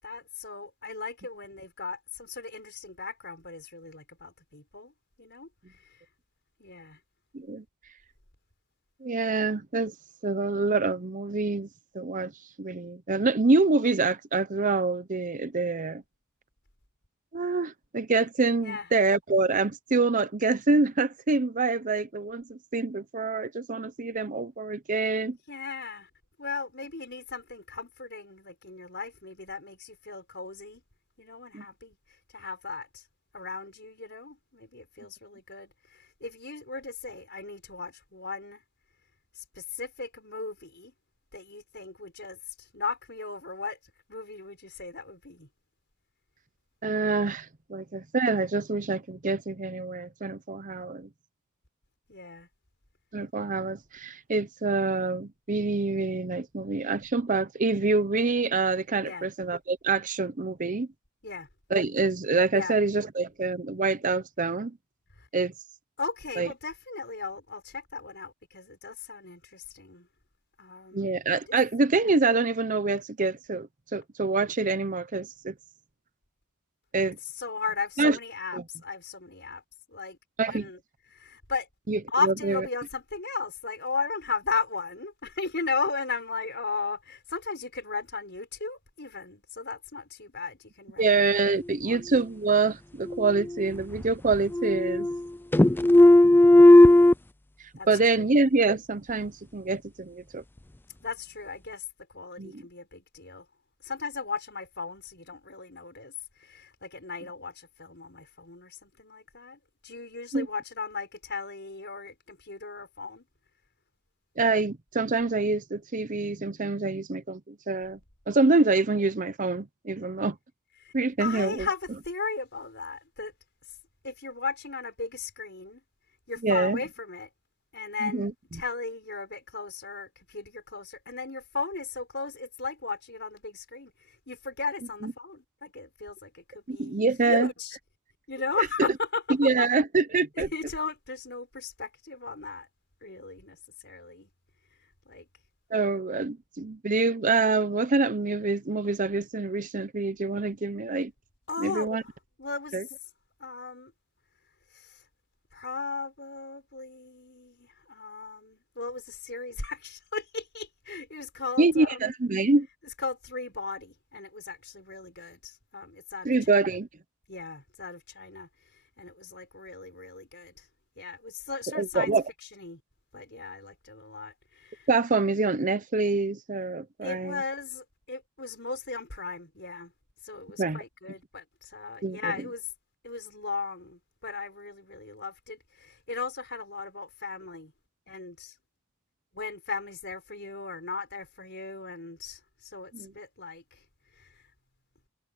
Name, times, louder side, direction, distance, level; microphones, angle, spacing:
voice 1, 0.0-4.9 5.2-6.0 6.6-7.0 18.6-18.9 25.5-26.1 26.4-30.8 31.2-32.0 32.3-33.0 33.3-38.6 39.4-40.9 41.3-43.8 44.1-45.5 52.1-52.5 59.0-59.3 61.2-61.5 62.5-62.8 65.2-65.3 66.0-70.1 70.6-71.1 71.5-71.6 77.3-79.6 79.9-80.2 80.4-80.8 81.1-81.7 82.1-91.1 91.8-92.0 96.1-96.4 97.8-97.9 98.1-98.3 101.0-101.8 102.1-103.5 103.8-106.1 106.4-113.3 120.8-120.9 121.2-123.3 124.0-125.8 126.3-127.3 127.7-137.8 138.3-139.7 140.4-142.7 143.0-143.6 143.8-144.3 145.1-145.3 151.5-152.1 152.4-152.8 153.4-153.9 154.7-155.0 155.5-162.0 163.0-166.3 167.3-170.7 171.0-172.1 172.5-172.8 173.1-174.9 177.0-179.9 180.2-182.7 183.0-187.7 188.1-188.5 189.3-193.8 194.2-194.4, left 4 dB, 50° left, 5.2 m, -36 dB
voice 2, 7.3-7.6 9.0-9.9 10.2-11.7 11.9-12.3 12.6-16.0 17.3-25.4 31.5-31.6 46.8-51.1 53.1-60.9 61.7-64.7 65.3-65.5 66.4-66.5 70.9-75.5 76.9-77.2 78.0-78.2 78.5-78.6 80.4-80.7 81.9-82.6 91.0-95.1 97.9-100.4 102.4-102.6 110.3-110.5 114.4-118.0 118.3-120.4 120.9-121.7 126.4-126.8 128.0-128.3 135.0-135.1 136.7-137.5 138.6-138.7 139.4-140.5 145.7-151.1 151.6-152.0 152.7-152.8 161.6-162.7 166.2-166.9 171.7-172.2 174.9-177.4 180.6-180.8 182.0-182.3 192.9-193.1, right 3 dB, 35° right, 0.8 m, -26 dB
sound 1, 93.1-94.0 94.3-95.3 95.5-97.1, left 1 dB, 10° left, 0.4 m, -16 dB
head